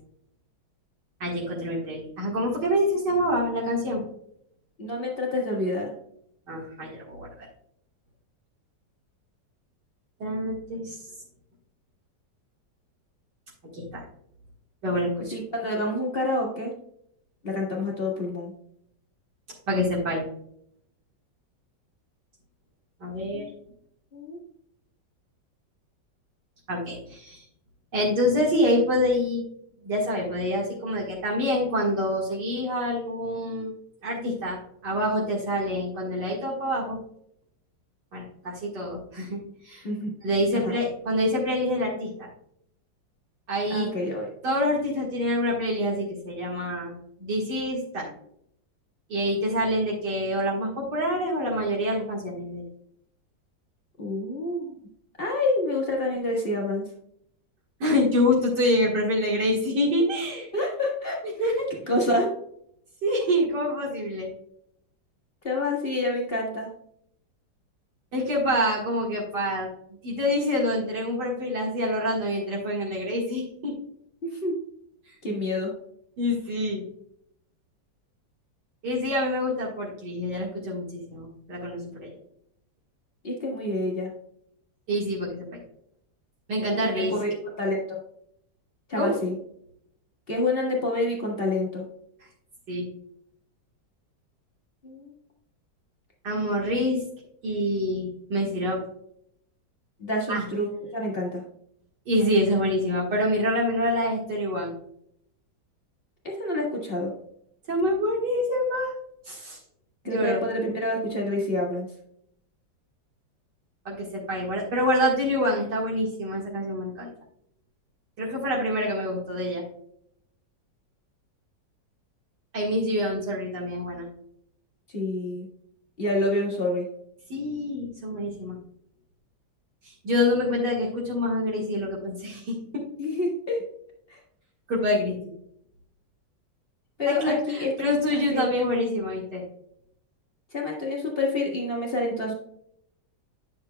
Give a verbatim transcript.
Ah, ya encontré el play. Ajá, ¿cómo fue que me dijiste que se llamaba la canción? No me trates de olvidar. Ajá, ya lo voy a guardar. Trates. Aquí está. Luego la escucho. Sí, cuando hagamos un karaoke, la cantamos a todo pulmón. Para que sepáis. A ver. Ok. Entonces, sí, ahí podéis, ya sabéis, podéis así como de que también cuando seguís a algún artista, abajo te sale, cuando le dais todo para abajo, bueno, casi todo, le dice play, cuando dice playlist del artista, ahí ah, okay, todos los artistas tienen alguna playlist así que se llama This is tal. Y ahí te salen de que o las más populares o la mayoría de las canciones de ellos. Uh, ay, me gusta también Gracie Abrams. Yo justo estoy en el perfil de Gracie. ¿Qué cosa? Sí, ¿cómo es posible? ¿Qué va así? Ella me encanta. Es que para, como que para... Y te diciendo, entré en un perfil así a lo random y entré fue en el de Gracie. Qué miedo. Y sí. Y sí, a mí me gusta por Chris, ella la escucho muchísimo, la conozco por ella. Y es que es muy bella. Sí, sí, porque se pega. Me encanta Reese. Nepo Baby con talento. Chaval, sí. Que es una Nepo Baby con talento. Sí. Amo Risk y Mess It Up. That's ah. True, esa me encanta. Y sí, esa es buenísima, pero mi rola menor es la de Story One. Esa no la he escuchado. Esa es muy buenísima. Creo que voy a poder primero a escuchar Gracie Abrams. Para que sepáis, pero guarda Story One, está buenísima, esa canción me encanta. Creo que fue la primera que me gustó de ella. I Miss You, I'm Sorry también, buena. Sí. Y I Love You, I'm Sorry. Sí, son buenísimas. Yo dándome cuenta de que escucho más a Gracie de lo que pensé. Culpa de Gracie. Pero aquí, aquí pero es tuyo también es buenísimo, ¿viste? Se me estoy en su perfil y no me salen todas.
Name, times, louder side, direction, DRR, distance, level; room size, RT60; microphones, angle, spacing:
voice 1, 1.2-4.0 6.5-7.5 10.2-11.0 13.7-14.0 14.8-15.3 19.7-20.2 23.0-23.4 26.7-27.4 27.9-29.4 29.8-33.7 34.0-37.0 38.1-39.9 40.2-42.3 43.5-43.9 44.4-46.9 47.2-48.1 49.1-52.6 57.8-60.5 61.4-61.7 63.0-64.3 68.1-69.7 70.0-73.7 75.1-75.2 76.2-76.9 78.8-82.1 84.9-85.6 86.5-87.1 88.9-89.2 92.7-92.9 96.2-97.0 97.4-98.8 100.3-100.4 102.1-104.7 107.7-109.0 109.3-109.6 110.1-110.4 113.9-117.1 118.2-119.6 122.5-124.1 127.3-128.6 129.8-132.6 134.7-135.2 137.1-139.4, left 1 dB, 65° right, -4 dB, 2.2 m, -26 dB
voice 2, 4.8-5.9 15.3-16.7 17.4-18.5 23.3-23.5 24.1-24.4 39.8-40.1 40.5-40.8 43.7-44.3 54.0-54.7 55.2-56.8 60.5-61.5 61.9-62.3 65.4-66.7 74.2-74.6 75.2-75.7 83.2-84.1 86.6-87.3 87.6-88.0 88.9-89.3 90.3-91.9 94.8-95.1 100.0-101.4 106.2-107.1 110.0-111.9 124.9-125.5 126.0-126.9 133.0-133.6 134.1-134.2 137.0-137.7 138.1-138.5 140.5-142.3, left 2 dB, 35° left, -1 dB, 1.5 m, -28 dB
9.8 x 6.6 x 2.2 m, 0.71 s
omnidirectional pair, 2.0 m